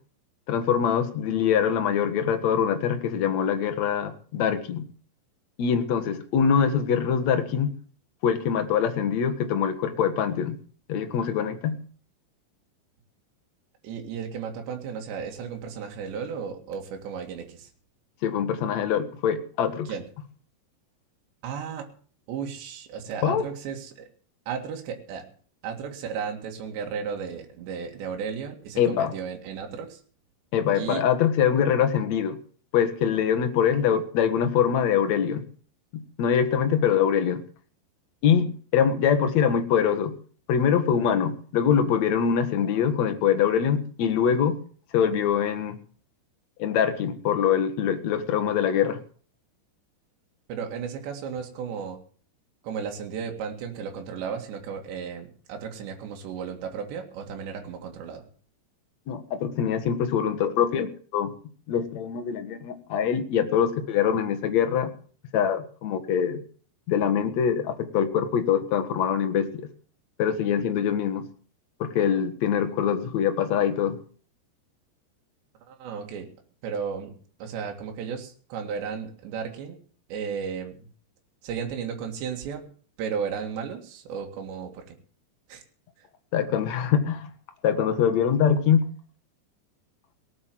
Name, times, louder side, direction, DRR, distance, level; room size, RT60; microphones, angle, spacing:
voice 1, 0.5-4.9 5.6-7.7 8.2-10.6 10.9-11.8 18.2-19.9 23.2-23.4 28.8-29.1 30.5-32.4 32.7-35.5 35.9-37.4 38.2-40.2 40.5-44.6 44.9-45.8 46.6-49.0 59.1-61.3 61.7-64.9 65.3-66.4 66.9-69.7 70.2-71.3 71.8-74.0 86.3-87.3 87.6-88.9, left 8 dB, 55° left, 8 dB, 2.2 m, -24 dB
voice 2, 13.8-17.7 19.9-20.0 21.4-21.9 22.3-24.1 24.5-25.3 25.6-30.0 30.8-31.0 50.5-52.0 52.6-58.3 75.7-76.3 76.6-77.1 77.4-79.8 80.1-80.8 81.4-82.7 83.0-85.0 85.5-85.6, right 6 dB, 80° right, 3 dB, 4.3 m, -34 dB
18.0 x 8.6 x 7.6 m, 0.43 s
omnidirectional pair, 5.0 m